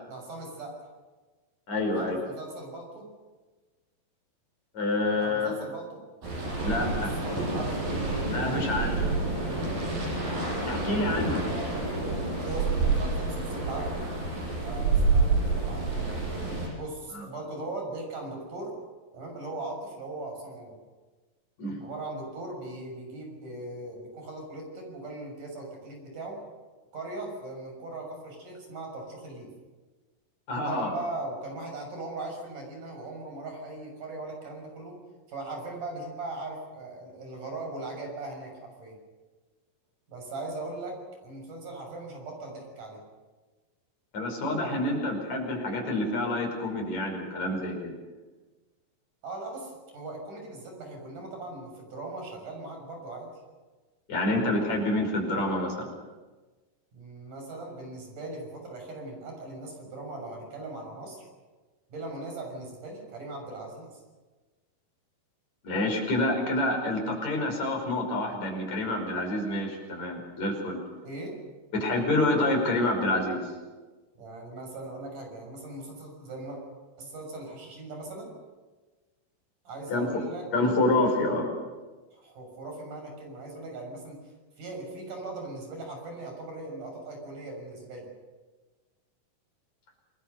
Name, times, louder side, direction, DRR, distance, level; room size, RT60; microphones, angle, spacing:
voice 1, 0.1-0.8 1.9-3.1 5.2-6.0 6.8-7.8 11.2-11.9 12.4-14.0 14.6-15.9 16.7-18.7 19.1-20.7 21.8-26.4 26.9-29.5 30.7-35.0 35.3-39.0 40.1-43.0 49.2-53.3 56.9-61.3 61.9-64.0 71.0-71.3 74.2-76.6 77.0-78.3 79.6-80.5 80.7-81.0 82.1-84.2 84.6-88.1, right 2 dB, 65° right, 2 dB, 8.0 m, -39 dB
voice 2, 1.7-2.2 4.7-5.5 6.6-6.9 8.3-9.1 10.6-11.4 17.1-17.2 21.6-21.8 30.5-30.9 44.1-47.9 54.1-55.9 65.6-70.8 71.7-73.4 79.9-80.1 80.5-81.5, left 2 dB, 50° left, 1 dB, 6.7 m, -27 dB
sound 1, 6.2-16.7, right 3 dB, 80° right, 8.4 m, -28 dB
28.5 x 21.0 x 6.8 m, 1.3 s
omnidirectional pair, 4.0 m